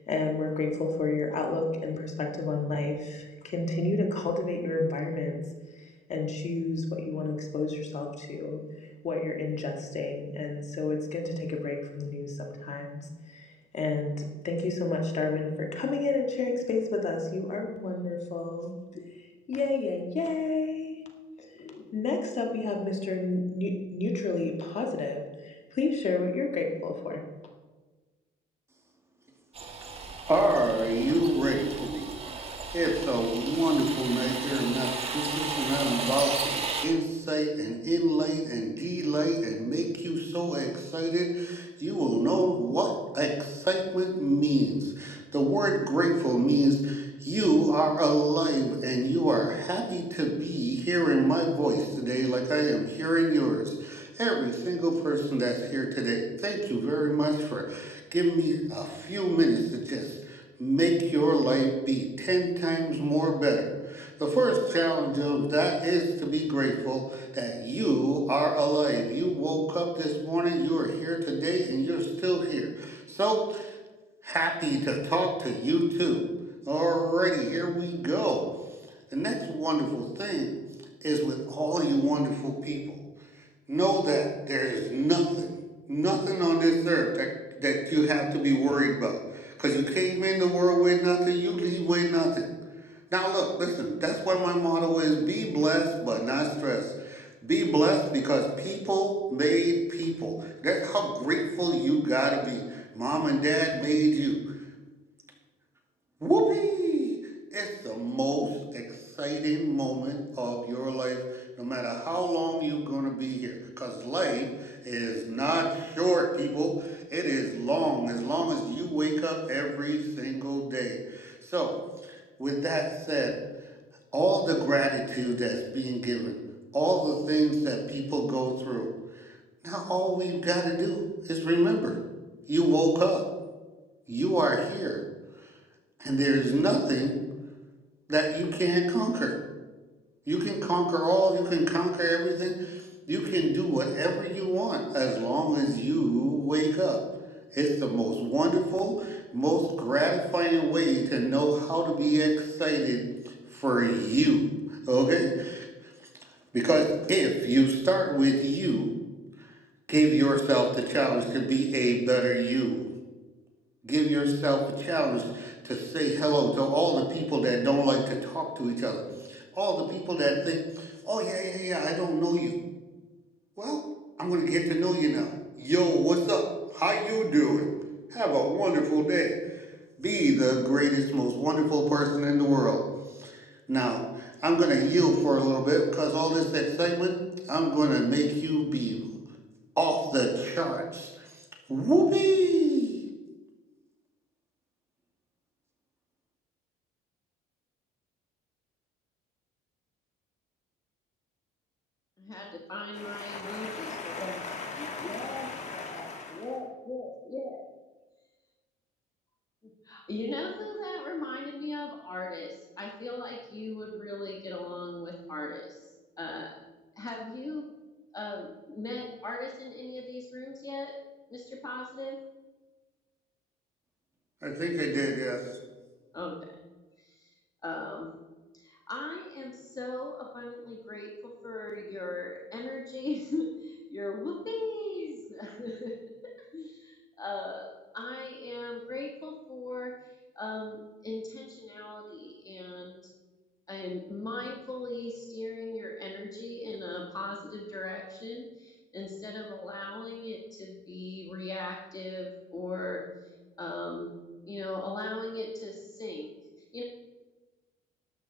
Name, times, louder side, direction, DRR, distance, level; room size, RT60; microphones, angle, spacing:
voice 1, 0.0-5.4 5.7-21.0 21.4-27.2 202.9-206.5, left 3 dB, 40° left, 3 dB, 2.2 m, -31 dB
sound 1, 29.5-36.8, right 4 dB, 35° right, 2.0 m, -34 dB
voice 2, 30.3-32.1 32.7-73.8 74.2-76.2 76.7-78.8 79.1-80.5 81.0-83.0 83.7-85.6 85.9-87.3 87.6-92.5 93.1-104.6 106.2-121.8 122.0-123.3 123.6-123.7 124.1-126.4 126.7-128.9 129.1-129.3 129.6-132.0 132.5-133.2 134.1-135.0 135.4-135.5 136.0-137.2 138.1-139.3 140.3-147.0 147.5-156.1 156.5-158.9 159.4-159.5 159.9-162.8 163.8-172.6 173.6-173.8 174.2-175.3 175.6-177.7 178.1-179.7 180.0-182.8 183.1-189.1 189.8-193.0 224.4-225.6, right 1 dB, 15° right, 2 dB, 2.5 m, -27 dB
voice 3, 202.2-204.4 204.8-207.6 209.6-215.9 216.2-216.6 217.0-217.7 218.1-220.9 221.3-222.2 226.1-226.3 227.0-227.3 227.6-228.1 228.5-236.1 236.4-243.1 243.7-254.1 254.4-256.3 256.7-256.8, left 2 dB, 20° left, 0 dB, 1.8 m, -39 dB
13.0 x 11.0 x 4.3 m, 1.2 s
cardioid pair, 110°, 17 cm